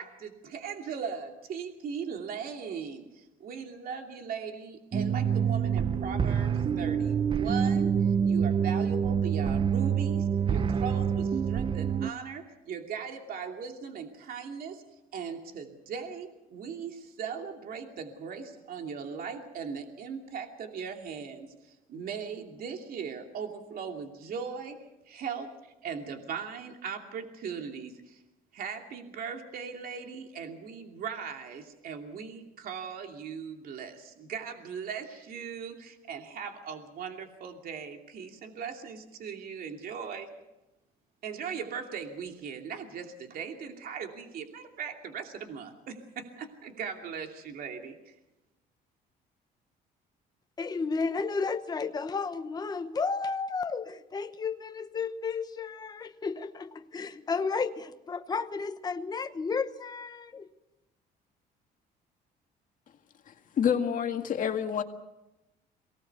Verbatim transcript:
Detangela T P Lane. We love you, lady. And like the woman in Proverbs thirty-one, you are valuable beyond rubies. You're clothed with strength and honor. You're guided by wisdom and kindness. And today we celebrate the grace on your life and the impact of your hands. May this year overflow with joy, health, and divine opportunities. Happy birthday, lady, and we rise and we call you blessed. God bless you and have a wonderful day. Peace and blessings to you. Enjoy. Enjoy your birthday weekend, not just the day, the entire weekend. Matter of fact, the rest of the month. God bless you, lady. Amen. I know that's right, the whole month. Woo! Thank you, Minister Fisher. All right, for Prophetess Annette, your turn. Good morning to everyone.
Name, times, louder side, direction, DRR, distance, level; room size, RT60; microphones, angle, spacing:
voice 1, 0.0-14.8 15.1-24.8 25.1-25.5 25.8-28.2 28.5-40.3 41.2-48.1, right 6 dB, 60° right, 3 dB, 2.8 m, -39 dB
sound 1, 4.9-12.1, right 7 dB, 30° right, 0.8 m, -26 dB
voice 2, 50.6-60.5, left 4 dB, 25° left, 8 dB, 1.0 m, -32 dB
voice 3, 63.6-64.8, left 8 dB, 50° left, 6 dB, 2.0 m, -27 dB
24.0 x 18.5 x 6.9 m, 0.97 s
cardioid pair, 110°, 17 cm